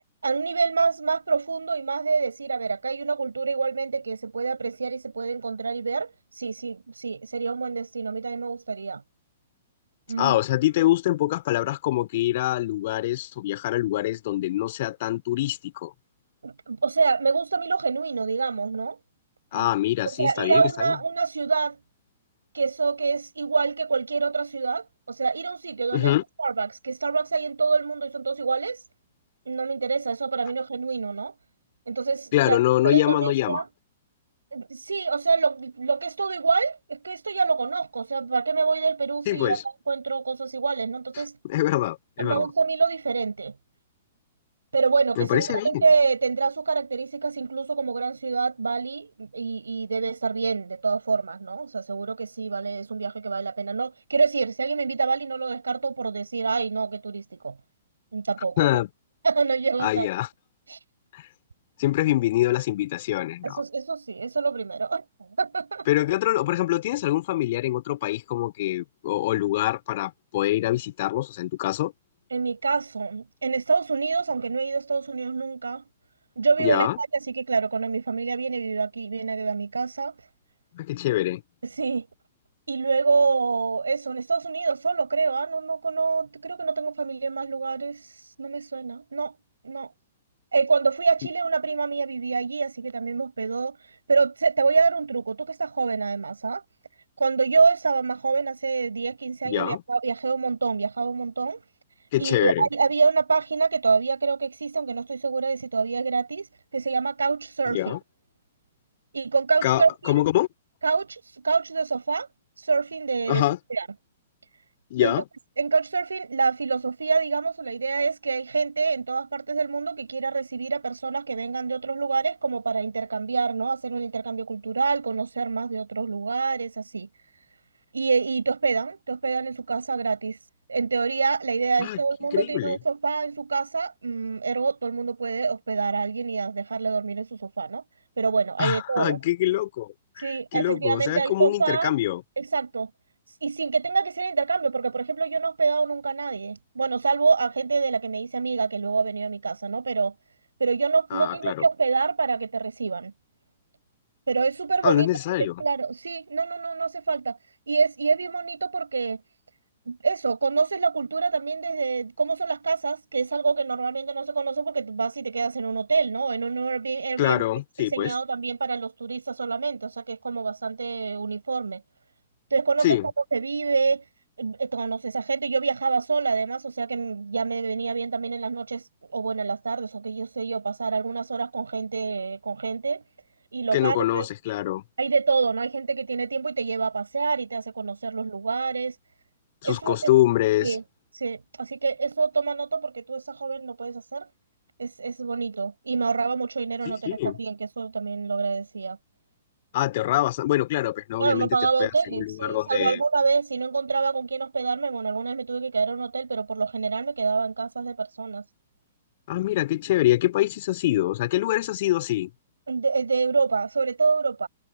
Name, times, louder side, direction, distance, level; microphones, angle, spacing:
voice 1, 0.2-9.0 10.1-10.4 16.4-19.0 19.5-19.7 20.1-21.8 22.5-28.8 29.5-31.3 31.9-32.6 32.8-33.7 34.5-39.6 39.9-41.4 42.2-43.5 44.7-57.6 58.1-58.8 59.2-60.1 60.7-60.8 63.4-65.9 72.3-75.8 76.4-80.2 81.6-82.1 82.7-88.1 88.4-89.4 89.6-89.9 90.5-93.8 94.1-96.6 97.2-101.6 102.2-108.0 109.1-110.2 110.8-112.3 112.6-113.5 113.7-113.9 115.0-115.2 115.6-127.1 127.9-130.4 130.7-137.8 138.2-139.2 140.2-142.0 142.4-142.9 143.4-150.1 150.6-153.1 154.3-155.1 155.4-157.4 157.7-159.2 159.9-167.4 167.8-171.8 172.5-173.0 173.3-174.0 174.4-178.8 179.1-183.0 183.5-184.3 185.0-189.0 189.6-190.0 190.6-190.8 191.1-194.3 194.8-199.0 201.2-208.4 212.7-214.5, right 4 dB, 75° right, 6.9 m, -26 dB
voice 2, 10.2-15.9 19.5-21.0 25.9-26.2 32.3-33.6 39.3-39.6 41.4-42.5 45.2-45.8 58.6-58.9 59.8-60.3 61.1-61.3 61.8-63.6 65.9-71.9 76.6-77.0 80.7-81.4 99.4-99.8 102.1-102.7 107.7-108.0 109.6-110.5 113.3-113.6 114.9-115.2 131.8-132.0 132.3-132.8 138.6-142.2 151.1-151.6 154.8-155.6 167.2-168.1 172.8-173.1 183.7-184.8 189.6-190.8 196.9-197.4 199.7-203.0 209.3-212.3, left 15 dB, 50° left, 3.9 m, -24 dB
figure-of-eight pair, 115°, 0 cm